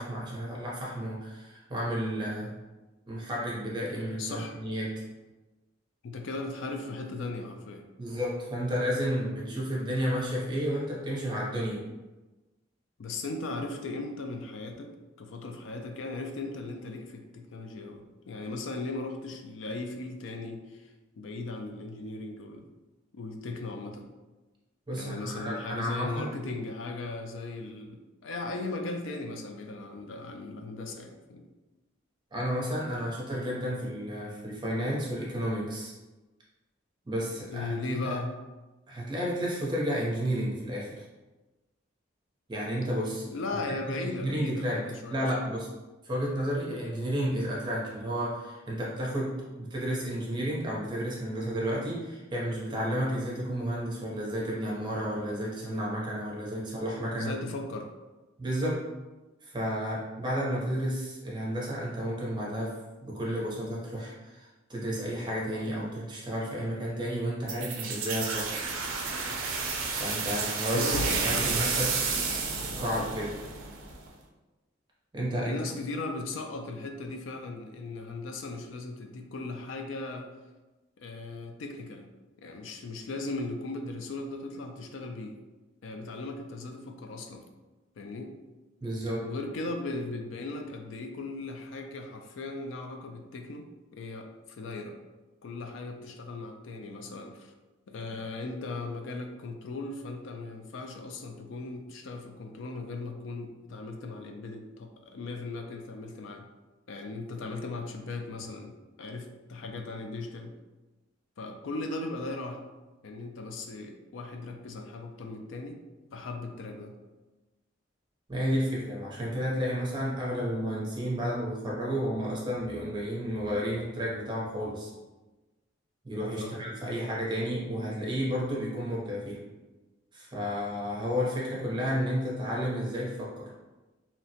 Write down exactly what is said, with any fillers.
فحم عشان أطلّع فحم و وأعمل محرِّك بدائي من صح. الإلكترونيات. أنت كده بتحارب في حتّة تانية حرفيًا. بالضبط، فأنت لازم بتشوف الدنيا ماشية في إيه وأنت بتمشي مع الدنيا. بس أنت عرفت إمتى من حياتك كفترة في حياتك يعني عرفت إمتى اللي أنت ليك في التكنولوجيا أوي؟ يعني مثلًا ليه ما رُحتش لأي field تاني بعيد عن الengineering وال والتكنو عامةً؟ بُص يعني مثلًا أنا حاجة أنا زي عامةً الmarketing حاجة زي ال أي أي مجال تاني مثلًا بعيدًا عن عن الهندسة يعني فاهم؟ أنا مثلًا أنا شاطر جدًا في ال في الfinance والeconomics بس إمم، ليه هتلا بقى؟ هتلاقيها بتلف وترجع engineering في الآخر. يعني أنت بُص لأ هي في بعيدة بعيدة engineering عن بعض track شوية لا، لأ بصراحة. بُص في وجهة نظري الengineering is a track اللي هو أنت بتاخد بتدرس engineering أو بتدرس هندسة دلوقتي، هي مش بتعلّمك إزاي تكون مهندس والّا إزاي تبني عمارة والّا إزاي تصنّع مكنة والّا إزاي تصلّح إزاي مكنة. تفكّر؟ بالضبط. فبعد أمّا تدرس الهندسة أنت ممكن بعدها ف بكل بساطة تروح تدرس أي حاجة تاني أو تروح تشتغل في أي مكان تاني وأنت عارف أنت إزاي هتوصل. فأنت خلاص بتعمل لنفسك قاعدة كده. أنت في أنت ناس كتيرة بتسقّط الحتّة دي فعلًا إن هندسة مش لازم تدّيك كل حاجة آه، تكنيكال يعني مش مش لازم اللي تكون بتدرسه لك ده تطلع تشتغل بيه يعني بتعلمك انت ازاي تفكر اصلا فاهمني بالضبط. وغير كده ب- بتبين لك قد ايه كل حاجة حرفيا لها علاقة بالتكنو هي في دايرة كل حاجة بتشتغل مع التاني مثلا آه انت مجالك كنترول فانت ما ينفعش اصلا تكون تشتغل في الكنترول من غير ما تكون اتعاملت مع الامبيدد مية في المية كده اتعاملت معاه يعني انت اتعاملت مع تشيبات مثلا عرفت حاجات عن الديجيتال فكل ده بيبقى دايرة واحدة ان انت بس واحد ركز على حاجة اكتر من التاني فحب التراك ده ما هي دي الفكرة وعشان كده تلاقي مثلا أغلب المهندسين بعد ما بيتخرجوا هم أصلا بيقوموا جايين مغيرين التراك بتاعهم خالص، يروح يشتغل فاهمك في أي حاجة تاني وهتلاقيه برضه بيكون مبدع فيها. فهو الفكرة كلها إن أنت تتعلم إزاي تفكر.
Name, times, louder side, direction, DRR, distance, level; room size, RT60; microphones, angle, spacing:
voice 1, 0.0-2.5 3.1-4.9 8.0-11.8 24.9-26.3 32.3-35.9 37.1-38.2 38.9-41.0 42.5-43.6 44.0-44.8 45.1-45.7 46.0-57.3 58.4-58.8 59.4-62.7 63.0-68.7 69.9-70.9 71.2-71.9 72.8-73.3 75.1-75.6 88.8-89.2 118.3-124.9 126.0-129.4 130.1-133.4, equal, 25° right, -4 dB, 0.6 m, -32 dB
voice 2, 4.2-4.6 6.0-7.8 13.0-22.7 23.1-24.1 24.9-31.5 37.5-38.3 43.3-45.2 57.2-57.9 70.7-71.5 75.5-80.3 81.0-82.1 82.4-85.4 85.8-87.5 88.0-88.3 89.2-95.0 95.4-97.5 97.9-106.4 106.9-110.5 111.4-112.6 113.0-115.8 116.1-116.9 126.4-126.6, left 3 dB, 70° left, 5 dB, 0.3 m, -37 dB
sound 1, 67.5-74.1, right 4 dB, 85° right, 0.4 m, -31 dB
2.8 x 2.1 x 2.7 m, 1.1 s
head